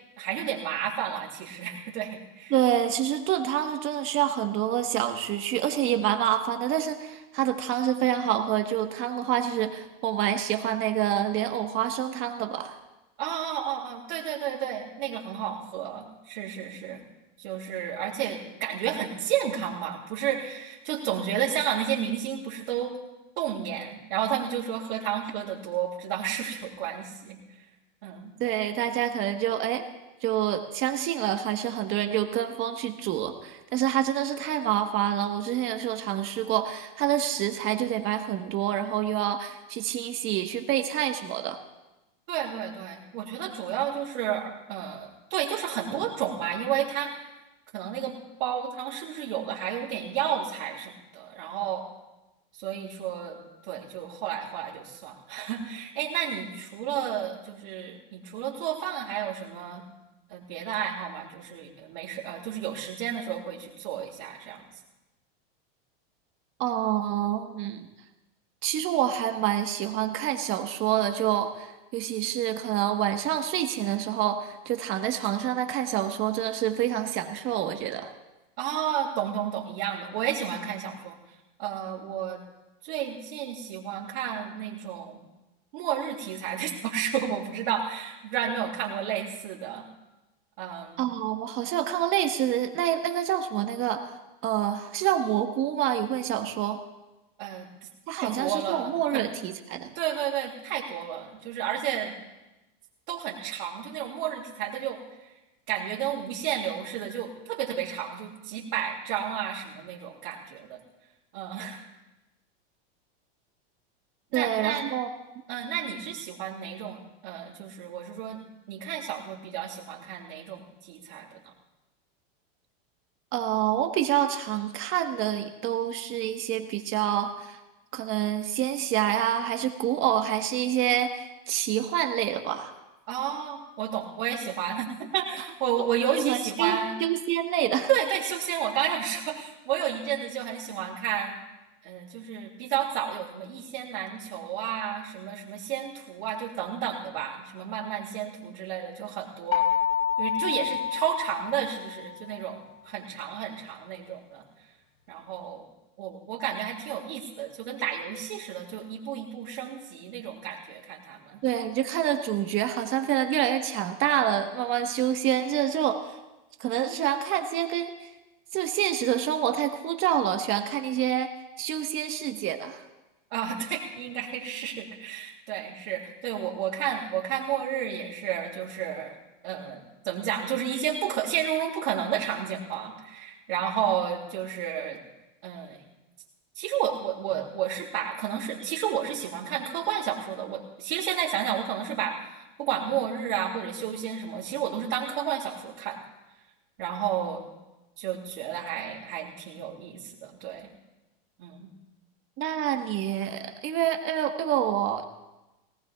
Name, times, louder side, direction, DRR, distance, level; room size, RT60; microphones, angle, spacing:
voice 1, 0.2-2.5 13.2-17.0 17.4-23.0 23.4-27.4 28.0-28.3 42.3-47.1 47.7-51.9 52.6-53.4 53.7-59.8 60.3-64.6 78.6-81.2 81.6-82.4 82.8-85.3 85.7-89.8 90.6-91.1 97.4-97.7 98.2-99.3 99.9-102.1 103.1-105.3 105.7-110.8 111.3-111.8 114.3-114.9 115.5-118.4 118.7-121.5 133.1-136.9 137.9-141.4 141.8-149.7 150.2-152.6 152.8-154.4 155.1-155.7 156.0-161.4 173.3-179.2 179.4-185.0 185.4-185.8 186.5-196.0 196.8-197.4 198.0-200.7 201.4-201.7, right 10 dB, 60° right, -6 dB, 3.1 m, -31 dB
voice 2, 2.5-12.8 28.4-29.8 30.2-41.6 66.6-67.9 68.6-78.1 91.0-94.0 94.4-96.8 98.1-99.9 114.3-115.1 123.3-127.6 127.9-132.7 136.2-137.9 161.4-166.2 166.6-168.1 168.5-171.3 171.6-172.8 202.4-205.1, right 11 dB, 40° right, 5 dB, 1.4 m, -27 dB
sound 1, 149.5-152.3, left 9 dB, 75° left, 1.6 m, -28 dB
23.0 x 18.0 x 2.4 m, 1.0 s
hypercardioid pair, 125°, 31 cm